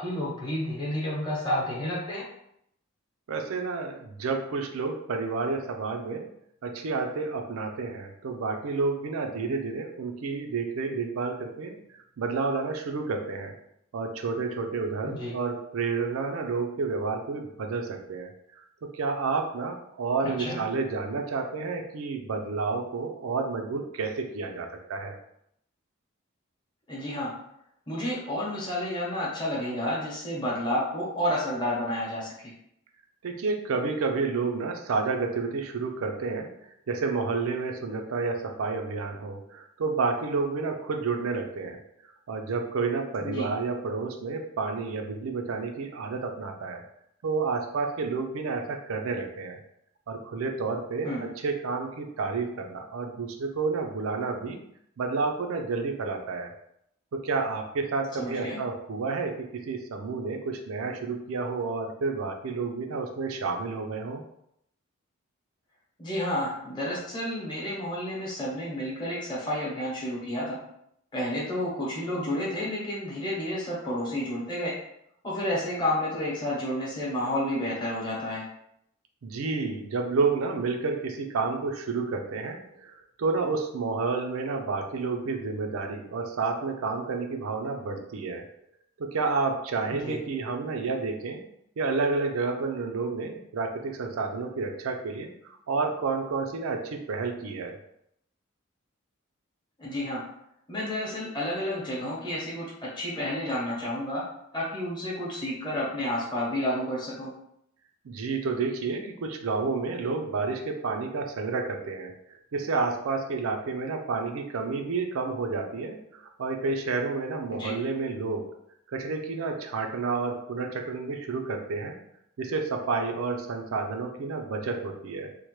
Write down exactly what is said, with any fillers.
बाकी लोग भी धीरे-धीरे उनका साथ देने लगते हैं? वैसे ना, जब कुछ लोग परिवार या समाज में अच्छी आदतें अपनाते हैं, तो बाकी लोग भी ना धीरे-धीरे उनकी देख-रेख देखभाल करके बदलाव लाना शुरू करते हैं। और छोटे-छोटे उदाहरण जी। और प्रेरणा ना लोगों के व्यवहार को भी बदल सकते हैं। तो क्या आप ना और अच्छा। मिसालें जानना चाहते हैं कि बदलाव को और मजबूत कैसे किया जा सकता है? जी हाँ, मुझे और मिसालें जानना अच्छा लगेगा जिससे बदलाव को और असरदार बनाया जा सके। देखिए, कभी-कभी लोग ना साझा गतिविधि शुरू करते हैं, जैसे मोहल्ले में स्वच्छता या सफाई अभियान हो, तो बाकी लोग भी ना खुद जुड़ने लगते हैं। और जब कोई ना जी। परिवार या पड़ोस में पानी या बिजली बचाने की आदत अपनाता है, तो आसपास के लोग भी ना ऐसा करने लगते हैं। और खुले तौर पे हुँ। अच्छे काम की तारीफ करना और दूसरे को ना बुलाना भी बदलाव को ना जल्दी फैलाता है। तो क्या आपके साथ कभी समझ गया। ऐसा हुआ है कि किसी समूह ने कुछ नया शुरू किया हो और फिर बाकी लोग भी ना उसमें शामिल हो गए हों? जी हाँ, दरअसल मेरे मोहल्ले में सबने मिलकर एक सफाई अभियान शुरू किया था। पहले तो कुछ ही लोग जुड़े थे, लेकिन धीरे-धीरे सब पड़ोसी जुड़ते गए और फिर ऐसे काम में तो एक साथ जुड़ने से माहौल भी बेहतर हो जाता है। जी, जब लोग ना मिलकर किसी काम को शुरू करते हैं, तो ना उस माहौल में ना बाकी लोग भी ज़िम्मेदारी और साथ में काम करने की भावना बढ़ती है। तो क्या आप चाहेंगे जी। कि हम ना यह देखें कि अलग-अलग जगह पर न लोग ने प्राकृतिक संसाधनों की रक्षा के लिए और कौन-कौन सी ना अच्छी पहल की है? जी हाँ, मैं दरअसल अलग-अलग जगहों की ऐसी कुछ अच्छी पहलें जानना चाहूँगा, ताकि उनसे कुछ सीखकर अपने आसपास भी लागू कर सकूँ। जी, तो देखिए कि कुछ गाँवों में लोग बारिश के पानी का संग्रह करते हैं, जिससे आसपास के इलाके में ना पानी की कमी भी कम हो जाती है। और कई शहरों में ना जी। मोहल्ले में लोग कचरे की ना छाँटना और पुनर्चक्रण भी शुरू करते हैं, जिससे सफाई और संसाधनों की ना बचत होती है।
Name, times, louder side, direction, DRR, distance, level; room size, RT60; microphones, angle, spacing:
voice 1, 0.0-2.3 15.0-15.3 20.2-20.6 26.9-27.3 27.9-32.3 43.2-43.5 51.0-51.2 58.2-58.6 66.0-70.6 71.1-74.7 75.2-78.4 90.0-90.2 99.8-100.2 100.7-102.7 102.9-104.2 104.5-107.3 117.5-117.7, left 1 dB, 20° left, -5 dB, 0.8 m, -30 dB
voice 2, 3.3-6.3 6.6-11.8 12.2-13.5 13.9-18.3 18.8-25.2 33.2-41.8 42.3-46.8 47.2-49.6 50.1-54.6 55.0-56.5 57.1-64.2 79.2-88.4 89.0-91.4 91.8-95.3 95.7-97.7 108.0-112.1 112.5-118.4 118.9-122.0 122.4-125.3, right 4 dB, 85° right, 4 dB, 0.4 m, -30 dB
3.0 x 2.1 x 3.0 m, 0.74 s
head